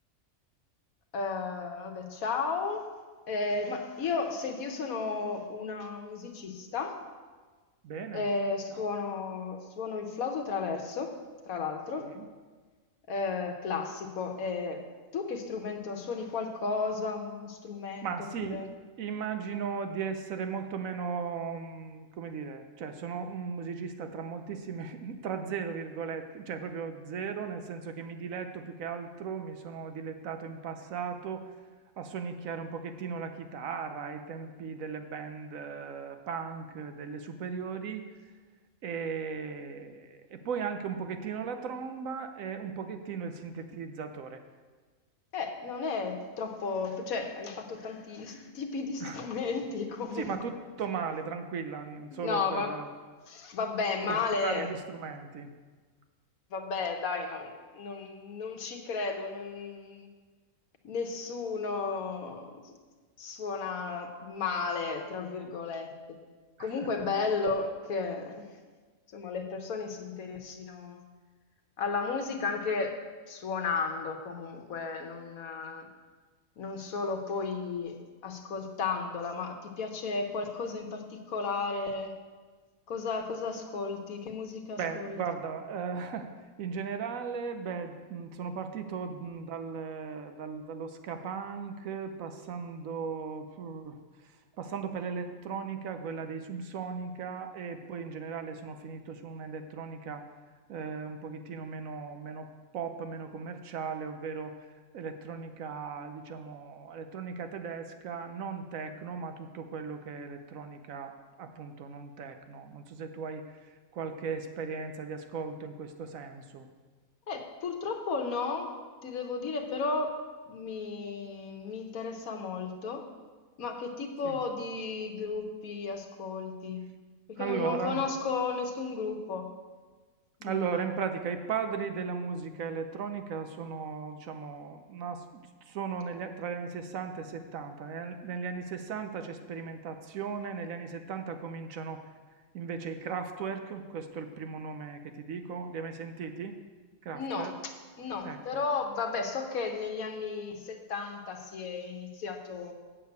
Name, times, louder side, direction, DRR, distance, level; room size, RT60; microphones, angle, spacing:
voice 1, 1.1-2.9 3.3-7.0 8.1-12.1 13.1-14.8 15.1-18.7 45.3-50.3 52.1-52.7 53.3-54.7 56.5-60.1 60.8-62.7 63.2-66.2 66.6-68.5 69.1-71.0 71.8-73.0 73.3-75.9 76.6-82.1 82.9-85.2 117.3-118.7 119.0-120.2 120.5-123.0 123.6-126.8 127.4-129.5 130.4-130.8 147.1-147.7 148.0-152.7, left 4 dB, 80° left, 4 dB, 1.5 m, -34 dB
voice 2, 7.8-8.3 8.7-8.8 11.9-12.3 18.0-18.6 19.0-31.5 32.0-38.0 38.8-44.4 49.0-49.2 50.1-52.9 54.0-55.5 66.6-66.9 84.8-86.3 86.6-100.3 100.7-102.5 102.7-116.7 124.2-124.4 127.4-128.0 130.4-142.1 142.5-146.6 147.0-147.5 148.2-148.4, right 6 dB, 75° right, 7 dB, 1.1 m, -37 dB
7.4 x 6.8 x 8.0 m, 1.4 s
omnidirectional pair, 1.5 m